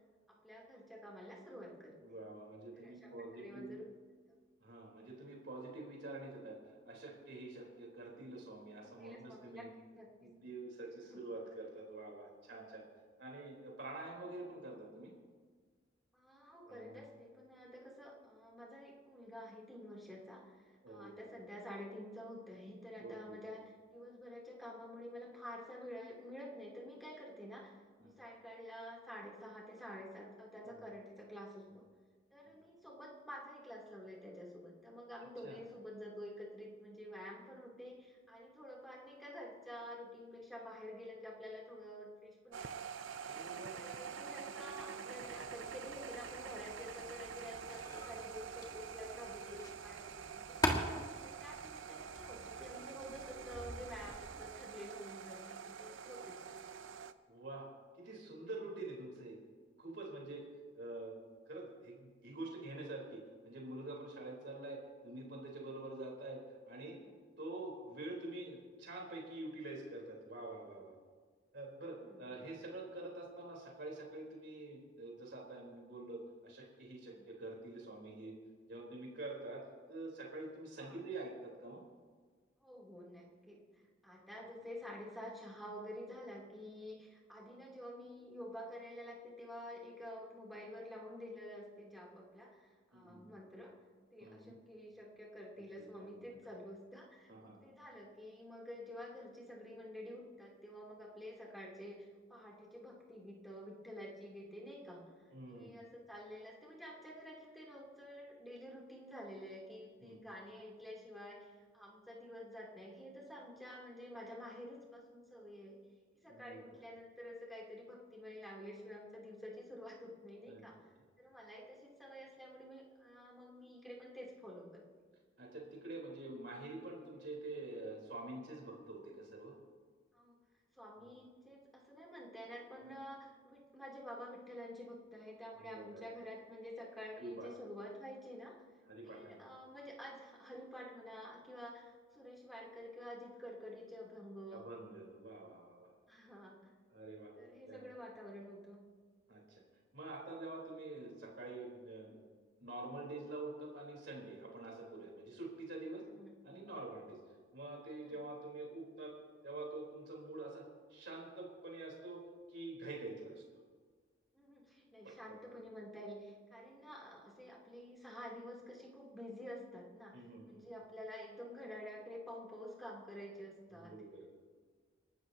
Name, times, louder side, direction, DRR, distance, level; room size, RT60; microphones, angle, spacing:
voice 1, 0.4-2.2 2.7-3.1 3.4-3.8 9.0-9.7 9.9-10.3 11.1-11.2 16.1-31.9 32.3-43.0 43.7-50.7 51.2-56.6 67.0-67.1 71.9-72.3 77.0-77.2 80.8-81.0 82.6-93.7 94.1-105.1 105.5-111.5 111.7-115.8 116.2-120.9 121.2-124.8 130.1-130.4 130.7-138.6 139.0-144.7 146.1-146.7 147.4-148.8 155.9-156.3 158.0-158.2 164.3-173.9, equal, ahead, -4 dB, 2.9 m, -50 dB
voice 2, 2.0-3.8 4.6-9.7 10.2-12.8 13.2-15.1 16.7-17.0 20.8-21.2 23.0-23.4 28.0-28.1 30.6-30.8 31.7-31.8 32.4-32.5 35.4-35.6 43.2-43.8 57.3-57.7 57.9-59.4 59.8-60.4 60.7-61.2 61.5-67.0 67.4-70.9 71.5-78.4 78.7-79.6 79.9-81.8 92.9-93.3 94.2-94.6 95.8-96.2 97.3-97.6 105.3-105.8 110.0-110.2 116.3-116.8 120.5-120.9 125.4-129.5 132.8-133.0 135.6-136.0 137.2-137.5 138.9-139.4 144.5-145.9 146.9-147.3 147.7-147.8 149.3-149.6 149.9-152.2 152.6-156.0 156.4-157.2 157.5-159.2 159.4-160.6 160.9-162.2 162.5-163.6 165.0-165.1 170.1-170.6 173.7-174.3, right 2 dB, 65° right, -2 dB, 3.7 m, -47 dB
sound 1, 42.5-57.1, right 6 dB, 85° right, 0.6 m, -47 dB
sound 2, 45.2-54.5, left 1 dB, 20° left, 1.6 m, -44 dB
28.5 x 12.5 x 2.8 m, 1.5 s
head